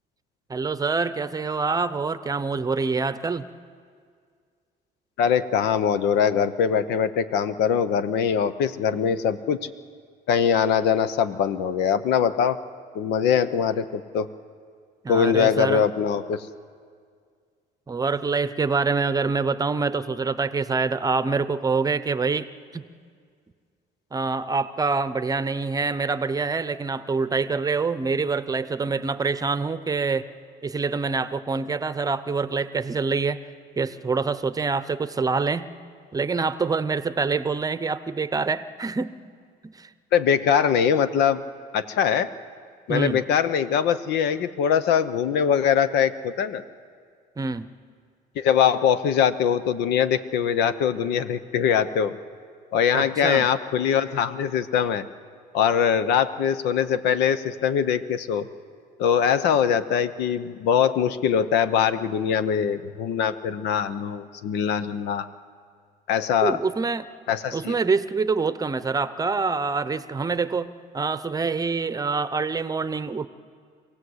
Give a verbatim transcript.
Hello sir, कैसे हो आप? और क्या मौज हो रही है आजकल? अरे कहाँ मौज हो रहा है। घर पे बैठे बैठे काम करो, घर में ही ऑफिस, घर में ही सब कुछ। कहीं आना जाना सब बंद हो गया। अपना बताओ, तुम मजे हैं तुम्हारे तब तो। खूब अरे एंजॉय कर सर, रहे हो अपना ऑफिस। वर्क लाइफ के बारे में अगर मैं बताऊं, मैं तो सोच रहा था कि शायद आप मेरे को कहोगे कि भाई अ, आपका बढ़िया नहीं है, मेरा बढ़िया है, लेकिन आप तो उल्टा ही कर रहे हो। मेरी वर्क लाइफ से तो मैं इतना परेशान हूँ कि इसलिए तो मैंने आपको फ़ोन किया था। सर, आपकी वर्क लाइफ कैसी चल रही है? कि थोड़ा सा सोचें, आपसे कुछ सलाह लें। लेकिन आप तो मेरे से पहले ही बोल रहे हैं कि आपकी बेकार है। अरे बेकार नहीं है, मतलब अच्छा है। मैंने हम्म। बेकार नहीं कहा, बस ये है कि थोड़ा सा घूमने वगैरह का एक होता है ना, हम्म। कि जब आप ऑफिस जाते हो तो दुनिया देखते हुए जाते हो, दुनिया देखते हुए आते हो। और यहाँ क्या अच्छा। है, यहाँ खुली और सामने सिस्टम है। और रात में सोने से पहले सिस्टम ही देख के सो। तो ऐसा हो जाता है कि बहुत मुश्किल होता है बाहर की दुनिया में घूमना फिरना, लोग से मिलना जुलना। ऐसा तो उसमें ऐसा सीन। उसमें रिस्क भी तो बहुत कम है सर आपका। रिस्क हमें देखो, अ, सुबह ही अर्ली मॉर्निंग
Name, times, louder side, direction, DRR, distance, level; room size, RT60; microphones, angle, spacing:
voice 1, 0.5-3.5 15.0-15.8 17.9-22.5 22.7-22.9 24.1-30.3 30.6-33.4 33.8-35.7 36.1-39.2 39.6-39.9 42.9-43.2 47.4-47.7 52.9-53.5 66.4-67.1 67.5-73.3, right 4 dB, 20° right, 13 dB, 0.8 m, -26 dB
voice 2, 5.2-9.7 10.3-12.6 12.9-14.3 15.1-16.5 40.1-41.4 41.7-42.3 42.9-46.6 48.4-52.2 52.7-55.0 55.5-58.5 59.0-65.3 66.1-66.6 67.3-67.7, left 8 dB, 85° left, 13 dB, 0.9 m, -22 dB
26.0 x 17.0 x 8.1 m, 2.1 s
cardioid pair, 110°, 17 cm